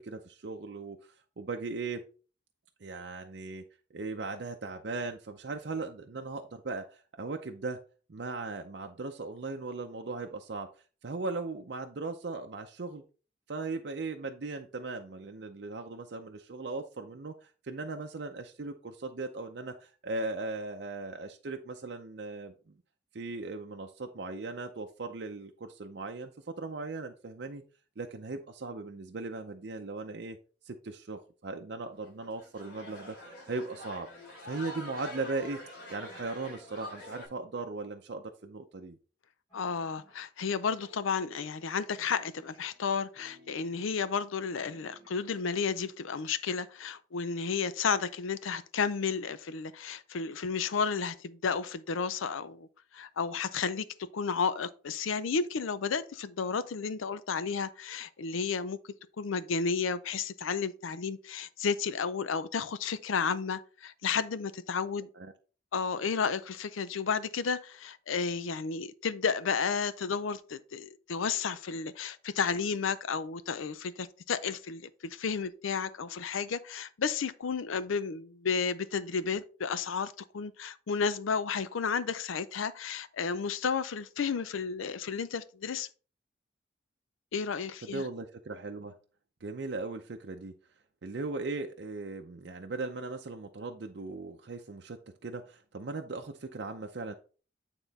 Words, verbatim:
كده في الشغل و وباجي إيه، يعني آآ بعدها تعبان، فمش عارف هل إن أنا هاقدر بقى أواكب ده مع مع الدراسة أونلاين والّا الموضوع هيبقى صعب؟ فهو لو مع الدراسة مع الشغل فهيبقى إيه، ماديًا تمام، لإن اللي هاخده مثلًا من الشغل أوفّر منه في إن أنا مثلًا أشتري الكورسات ديّة أو إن أنا آآ آآ أشترك مثلًا في منصات معيّنة توفّر لي الكورس المعيّن في فترة معيّنة، أنتِ فاهماني؟ لكن هيبقى صعب بالنسبة لي بقى ماديًا لو أنا إيه، سِبت الشغل، فإن أنا أقدر إن أنا أوفّر المبلغ ده هيبقى صعب، فهي دي معادلة بقى إيه، يعني محيراني الصراحة، مش عارف أقدر والّا مش هاقدر في النقطة دي. آه، هي برضه طبعًا يعني عندك حق تبقى محتار، لإن هي برضه ال ال القيود المالية دي بتبقى مشكلة، وإن هي تساعدك إن أنت هتكمّل في ال في ال في المشوار اللي هتبدأه في الدراسة أو أو هتخلّيك تكون عائق، بس يعني يمكن لو بدأت في الدورات اللي أنت قُلت عليها، اللي هي ممكن تكون مجانية بحيث تتعلم تعليم ذاتي الأول أو تاخد فكرة عامة لحد ما تتعوّد. آه، إيه رأيك في الفكرة دي؟ وبعد كده آآ يعني تبدأ بقى تدوّر ت ت توسّع في ال في تعليمك أو ت في إنك تتقِّل في ال في الفهم بتاعك أو في الحاجة، بس يكون ب ب بتدريبات بأسعار تكون مناسبة، وهيكون عندك ساعتها آآ مستوى في الفهم في ال في اللي أنت بتدرسه، إيه رأيك تصدّقي فيها؟ والله فكرة حلوة، جميلة أوي الفكرة دي، اللي هو إيه، آمم، يعني بدل ما أنا مثلًا متردد وخايف ومشتت كده، طب ما أنا أبدأ آخد فكرة عامة فعلًا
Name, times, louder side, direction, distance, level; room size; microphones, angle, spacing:
voice 1, 0.0-2.0 2.8-3.7 3.9-7.8 8.1-13.0 13.5-22.8 23.1-27.6 28.0-30.4 30.6-34.1 34.4-35.6 35.9-39.0 65.1-65.3 87.8-89.0 89.4-90.5 91.0-97.1, right 3 dB, 60° right, 0.5 m, -38 dB
sound 1, 32.0-37.3, left 1 dB, 50° left, 4.1 m, -45 dB
voice 2, 39.5-52.7 52.9-53.9 54.1-58.8 59.2-65.1 65.7-85.9 87.3-88.0, left 5 dB, 90° left, 0.5 m, -32 dB
sound 2, 39.5-40.2 40.7-41.0 41.3-42.9 43.1-44.1 44.4-45.4, equal, 20° left, 4.3 m, -58 dB
9.0 x 3.8 x 4.0 m
head